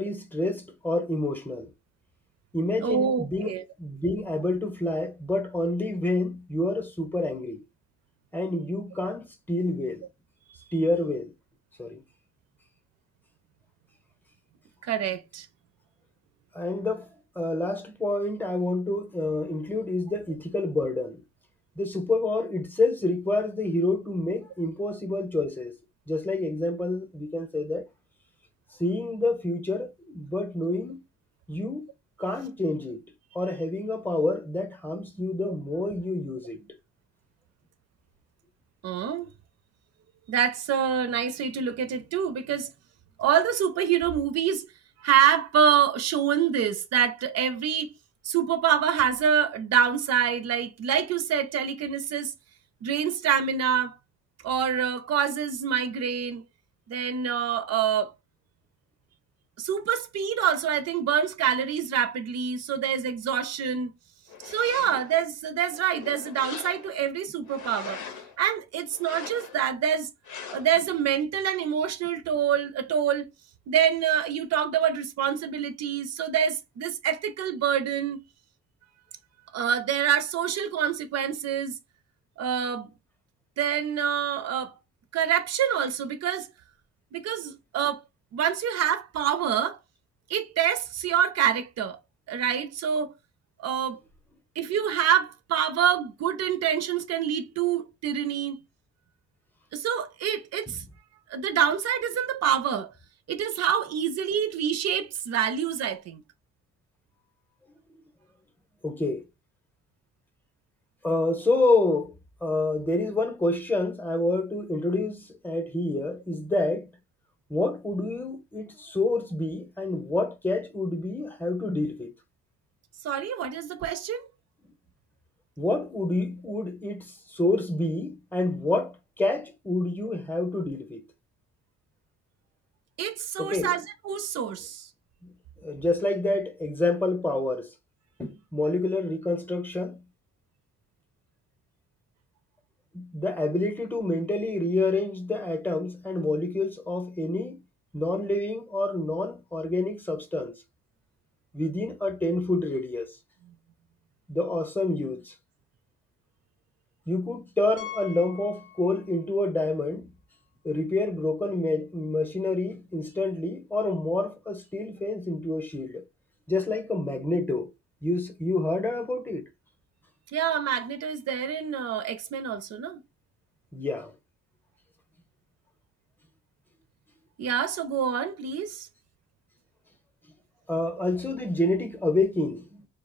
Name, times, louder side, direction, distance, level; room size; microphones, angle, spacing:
voice 1, 0.0-1.7 2.5-3.5 3.8-7.6 8.3-10.1 10.7-11.3 11.8-12.0 16.5-17.1 17.4-21.2 21.8-25.8 26.1-27.9 28.8-31.0 31.5-31.8 32.2-33.0 33.3-36.6 100.7-100.8 108.8-109.2 111.0-112.1 112.4-116.9 117.5-122.1 125.6-131.0 133.4-133.7 135.2-137.7 138.2-140.0 142.9-147.6 147.9-150.6 151.5-153.2 154.3-155.3 157.1-160.1 160.6-166.0 166.5-167.7 168.0-169.4 173.7-174.1 180.7-182.8, left 2 dB, 5° left, 0.7 m, -28 dB
voice 2, 2.8-3.6 14.8-15.5 38.8-39.3 40.3-42.7 43.2-44.7 45.0-47.9 48.2-52.3 52.8-54.0 54.4-56.4 56.9-58.1 59.6-63.9 64.4-68.0 68.4-70.1 70.5-73.3 73.7-78.2 79.5-81.7 82.4-82.9 83.6-84.7 85.1-86.5 87.1-88.0 88.3-89.8 90.3-92.0 92.3-93.1 93.6-94.0 94.6-98.6 99.7-100.8 101.3-102.9 103.3-106.2 123.0-124.3 133.0-134.9 170.3-173.0 177.4-178.9, right 8 dB, 55° right, 0.5 m, -26 dB
Skates on Ice, 64.3-65.2 65.7-67.0 67.4-68.3 68.9-69.7 70.2-70.8, left 6 dB, 85° left, 0.8 m, -41 dB
Piano, 157.8-159.4 159.6-159.8 160.4-160.5 160.7-160.8 162.9-163.0, left 10 dB, 40° left, 0.6 m, -43 dB
2.4 x 2.0 x 3.7 m
cardioid pair, 90°, 30 cm